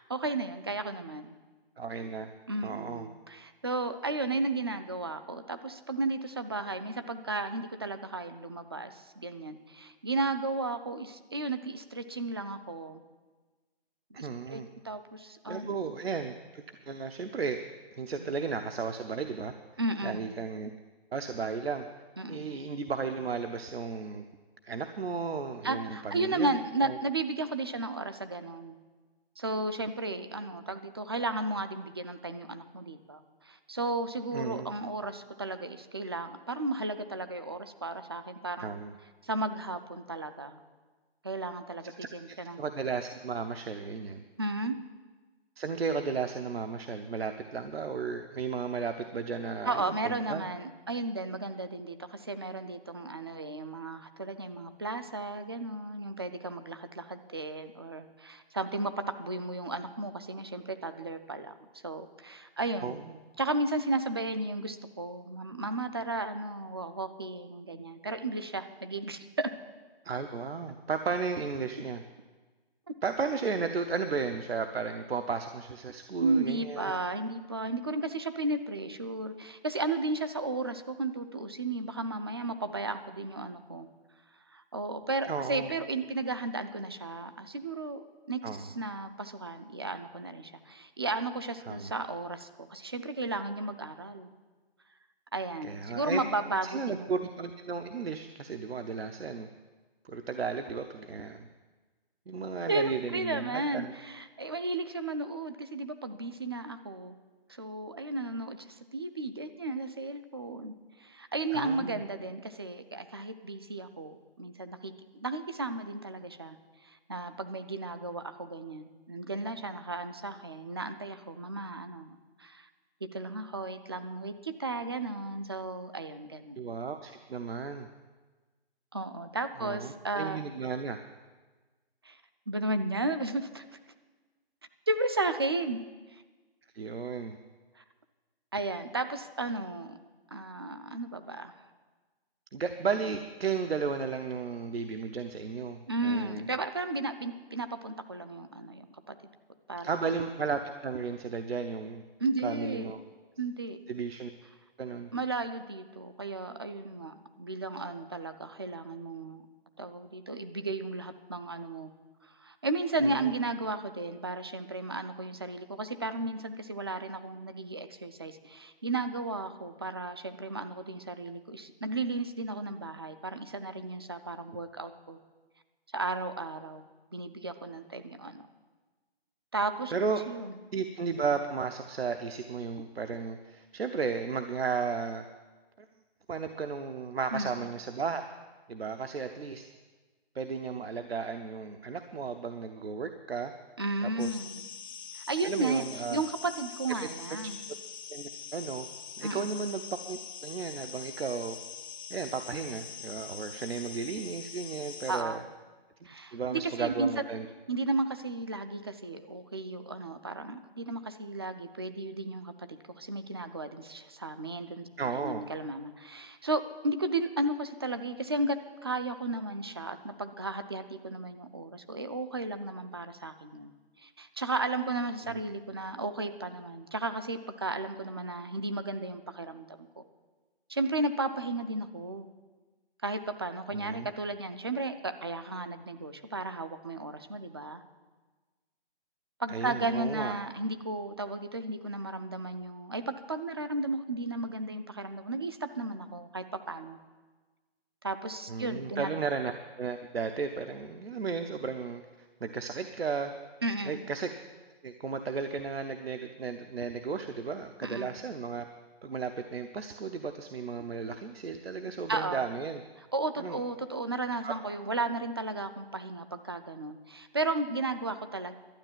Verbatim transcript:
Okey na 'yun, kaya ko naman. Okey na, oo. Mm. So, ayun, ayun ang ginagawa ko. Tapos 'pag nandito sa bahay minsan pagka hindi ko talaga kayang lumabas, ganiyan, ginagawa ko is ayun, nag-i-stretching lang ako. Mm. Stretching tapos Pero ano ayan, pagka siyempre minsan talaga nakakasawa sa bahay, 'di ba? Lagi Mm. kang halimbawa sa bahay lang. Mm. Eh, hindi ba kayo lumalabas yung anak mo, Ah, yung ayun pamilya naman na mo? nabibigyan ko din siya ng oras sa gano'n. So, siyempre ano, tawag dito, kailangan mo nga din bigyan ng time yung anak mo, 'di ba? So, siguro Mm. ang oras ko talaga is kailanga parang mahalaga talaga yung oras para sa'kin, parang Oo. sa maghapon talaga. Kailangan talaga Sa saan bigyan siya ng kayo kadalasan namamasyal, ganiyan? Hmm? Saan kayo kadalasan namamasyal, malapit lang ba or may mga malapit ba diyan na Oo, ano, meron puntahan? naman. Ayun din, maganda din dito kasi meron ditong ano, eh, yung mga katulad niyan, yung mga plaza, gano'n. Yung puwede kang maglakad-lakad din or something mapatakbuhin mo yung anak mo kasi nga siyempre toddler pa lang. So, ayun. Oh. Tsaka minsan sinasabayan niya yung gusto ko, "Ma mama tara ano, wa walking," ganiyan. Pero English siya, nag-i-English siya. Ay, wow! Papaano yung English niya? Pa paano siya natuto ano ba 'yun siya parang pumapasok na siya sa school, Hindi ganiyan? pa, hindi pa. Hindi ko rin kasi siya pine-pressure. Kasi ano din siya sa oras ko kung tutuusin, eh. Baka mamaya mapabayaan ko din yung ano ko. Oo, pero kasi Oo. pero in pinaghahandaan ko na siya. Ah, siguro next Oo. na pasukan i-aano ko na rin siya, i-aano ko siya sa sa Oo. oras ko kasi siyempre kailangan niya mag-aral. Ayan, Kaya nga. siguro Eh, mababago sino din yung nagturo sa kanya nung English? Kasi 'di ba kadalasan puro Tagalog, 'di ba, pagka yung mga Siyempre naririnig ng bata. naman. Eh, mahilig siya manood kasi 'di ba 'pag busy nga ako, so ayun nanonood siya sa T V, ganiyan, sa cellphone. Ayun nga ang Ah. maganda din kasi ka kahit busy ako minsan nakiki nakikisama din talaga siya na 'pag may ginagawa ako, ganiyan. Nandiyan lang siya nakaano sa'kin, inaantay ako, "Mama ano, dito lang ako, wait lang wait kita," gano'n. So, ayun gano'n. Wow, sweet naman. Oo, Oo, tapos, kanino ah nagmana? Ba naman 'yan? Siyempre sa'kin. Ayun. Ayan, tapos ano, ah, ano pa ba? Ga bale kayong dalawa na lang nung baby mo diyan sa inyo? Hmm, Eh pero parang bina bin pinapapunta ko lang yung ano, yung kapatid ko para Ah, bale malapit lang rin sila diyan, yung Hindi, family mo, hindi. subdivision, gano'n? Malayo dito kaya ayun nga, bilang ano talaga kailangan mong, tawag dito, ibigay yung lahat ng ano mo. Eh, minsan nga ang Mm. ginagawa ko din para siyempre maano ko yung sarili ko kasi parang minsan kasi wala rin akong nagigi exercise, ginagawa ko para siyempre maano ko din yung sarili ko is naglilinis din ako ng bahay. Parang isa na rin yun sa parang workout ko, sa araw-araw. Binibigyan ko ng time yung ano tapos Pero yun. hindi hindi ba pumasok sa isip mo yung parang siyempre mag ah, parang humanap ka nung makakasama Mm. niyo sa bahay, 'di ba? Kasi at least puwede niyang maalagaan yung anak mo habang nagwo-work ka tapos Hmm. Ayun alam mo nga, yun, ah, yung kapatid ko nga lang. ano, ikaw Mm. naman magpakuwentuhan niyan habang ikaw, ayan papahinga, 'di ba, or siya na yung maglilinis, ganiyan, para Oo. at least 'di ba Hindi mas kasi magagawa mo minsan pa yung hindi naman kasi lagi kasi okey yung ano, parang hindi naman kasi lagi puwede din yung kapatid ko kasi may ginagawa din siya sa'min dun sa bahay namin Oo. kila mama. So, hindi ko din ano kasi talaga, eh, kasi hangga't kaya ko naman siya at napaghahati-hati ko naman yung oras ko, eh, okey lang naman para sa'kin yun. Tsaka alam ko naman sa Hmm. sarili ko na okey pa naman. Tsaka kasi pagka alam ko naman na hindi maganda yung pakiramdam ko, siyempre nagpapahinga din ako. Kahit papaano kunyari Hmm. katulad niyan, siyempre ka kaya ka nga nagnegosyo para hawak mo yung oras mo, 'di ba? Pagka Ayun, oo gano'n nga. na hindi ko, tawag dito, hindi ko na maramdaman yung ay pag 'pag nararamdaman ko hindi na maganda yung pakiramdam ko, nag-i-stop naman ako kahit papaano. Tapos yun, Hmm, pero ginag naranasan mo na dati parang alam mo yun, sobrang nagkasakit ka, eh, Mm. kasi kung matagal ka na nga nagnega nagnenegosyo, 'di ba, Mm. kadalasan mga 'pag malapit na yung Pasko, 'di ba, ta's may mga malalaking sale, talagang sobrang Oo. dami 'yan. Oo, Parang totoo, totoo naranasan ko yun. Wala na rin talaga akong pahinga pagka gano'n. Pero ang ginagawa ko talag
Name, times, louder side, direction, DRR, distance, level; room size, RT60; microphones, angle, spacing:
voice 1, 0.0-1.4 2.5-13.0 14.1-15.9 18.2-18.3 19.8-20.3 22.2-22.5 25.6-28.8 29.4-38.7 39.2-40.6 41.2-42.6 44.4-44.8 49.6-61.5 61.8-63.0 63.4-69.5 76.2-83.9 84.5-94.3 95.3-97.1 102.7-107.2 107.5-110.7 111.0-116.6 116.8-122.7 123.0-126.6 128.9-130.4 132.0-132.2 132.5-133.7 134.9-135.8 136.1-136.2 137.8-137.9 138.5-140.0 140.3-141.5 145.9-149.2 149.7-150.0 152.2-152.9 153.4-153.9 155.1-159.4 159.8-161.9 162.2-175.2 175.9-176.8 177.1-178.4 179.5-179.9 180.3-180.5 187.3-187.6 193.8-194.6 195.1-197.6 199.2-199.5 205.1-205.4 206.1-207.3 207.7-223.7 224.0-230.0 230.7-232.3 233.0-237.8 239.4-247.0 248.0-249.1 253.6-254.0 257.8-258.1 262.1-262.4 263.1-268.6, right 2 dB, 25° right, 10 dB, 0.4 m, -34 dB
voice 2, 1.8-2.3 2.6-3.1 14.1-14.7 15.5-17.6 17.9-19.5 20.0-20.7 21.1-21.9 22.3-24.2 24.6-26.6 26.8-27.0 34.3-34.7 38.6-38.9 41.8-44.2 45.6-50.5 62.8-63.2 70.0-72.0 73.0-77.0 85.3-85.7 88.4-88.7 91.7-91.9 95.6-96.2 96.6-99.5 100.0-101.5 102.3-103.9 111.5-112.0 126.6-127.9 129.6-131.0 136.7-137.4 142.5-146.4 149.8-152.0 152.4-153.0 153.9-154.3 154.8-155.1 163.0-163.3 179.9-180.2 180.7-185.2 186.3-188.2 188.7-189.6 190.3-193.5 194.0-194.4 195.4-196.2 197.0-197.5 198.1-198.9 199.2-201.6 202.1-205.4 206.3-207.5 215.0-215.4 225.3-225.4 233.7-234.1 239.5-240.3 248.5-249.5 249.8-253.3 253.8-254.3 254.8-258.6 259.0-262.8 263.4-263.6 264.4-264.6, right 5 dB, 75° right, 7 dB, 0.9 m, -34 dB
sound 1, 194.2-205.2, left 7 dB, 20° left, 0.6 m, -44 dB
12.0 x 9.4 x 7.5 m, 1.3 s
figure-of-eight pair, 150°, 31 cm